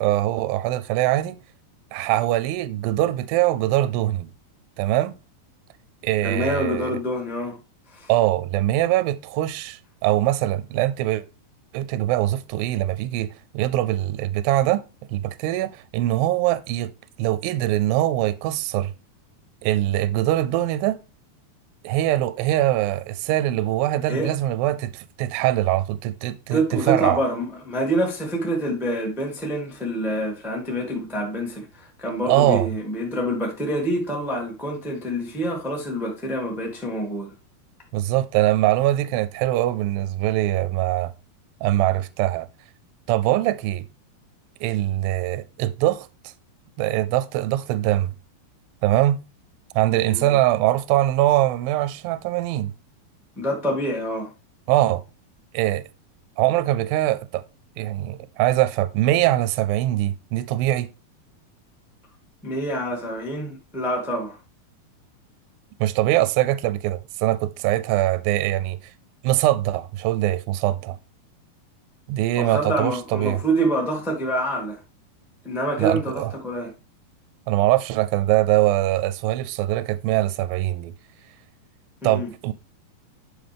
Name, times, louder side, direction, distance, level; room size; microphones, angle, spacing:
voice 1, 0.0-1.4 1.9-4.3 4.8-5.2 6.0-6.9 8.1-11.2 11.7-13.3 13.5-14.8 15.1-16.9 17.2-18.9 19.6-21.0 21.8-27.2 32.3-32.7 37.9-41.1 41.6-42.5 43.1-43.9 44.6-46.1 46.8-48.1 48.8-49.2 49.8-52.7 54.7-55.0 55.5-55.8 56.4-57.4 57.8-60.9 65.8-68.8 69.2-71.0 72.1-73.4 75.8-76.3 77.5-80.9 82.0-82.5, right 15 dB, 80° right, 2.2 m, -22 dB
voice 2, 6.2-7.6 7.9-8.1 24.1-24.3 26.5-37.3 50.1-50.4 53.4-54.3 62.4-64.4 72.3-74.8 75.4-76.7 82.0-82.3, right 1 dB, ahead, 0.7 m, -26 dB
9.2 x 5.7 x 3.4 m
omnidirectional pair, 4.5 m